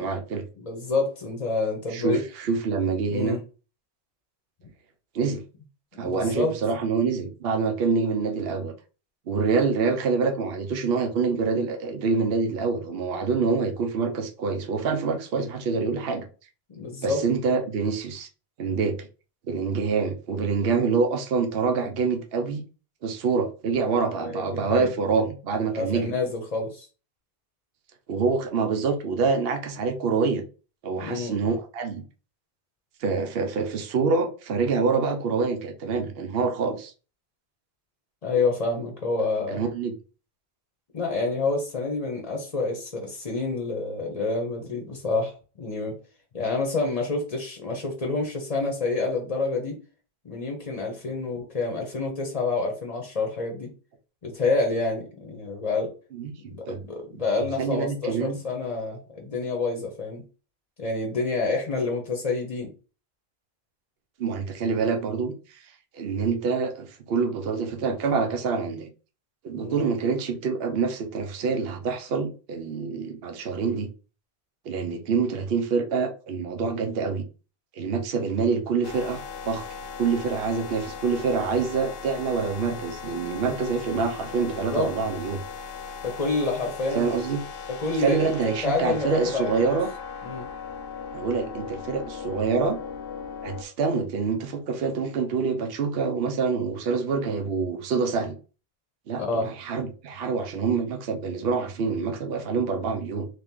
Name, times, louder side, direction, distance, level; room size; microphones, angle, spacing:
voice 1, 0.0-0.5 1.9-3.4 5.1-5.4 6.0-8.7 9.3-16.2 17.0-18.3 18.6-19.1 19.5-22.6 23.0-26.1 28.1-30.4 30.8-32.0 33.0-36.9 39.5-39.9 56.1-56.8 57.6-58.4 64.2-65.6 65.9-68.9 69.4-73.9 74.7-77.2 77.8-79.2 79.4-79.7 80.0-85.4 86.9-87.4 88.0-89.9 91.1-92.8 93.4-98.4 99.1-103.3, right 5 dB, 70° right, 0.9 m, -26 dB
voice 2, 0.6-2.2 3.1-3.4 6.0-6.5 16.7-17.2 24.2-24.9 25.7-26.9 31.0-31.4 38.2-39.6 40.9-45.9 46.3-49.8 50.2-53.7 54.2-55.9 56.4-60.2 60.8-62.7 69.6-69.9 84.7-84.9 86.0-87.1 87.7-89.8 90.2-90.5 99.2-99.5, left 3 dB, 40° left, 0.8 m, -28 dB
sound 1, 78.8-93.6, left 6 dB, 70° left, 0.8 m, -38 dB
3.3 x 2.8 x 3.6 m
omnidirectional pair, 1.1 m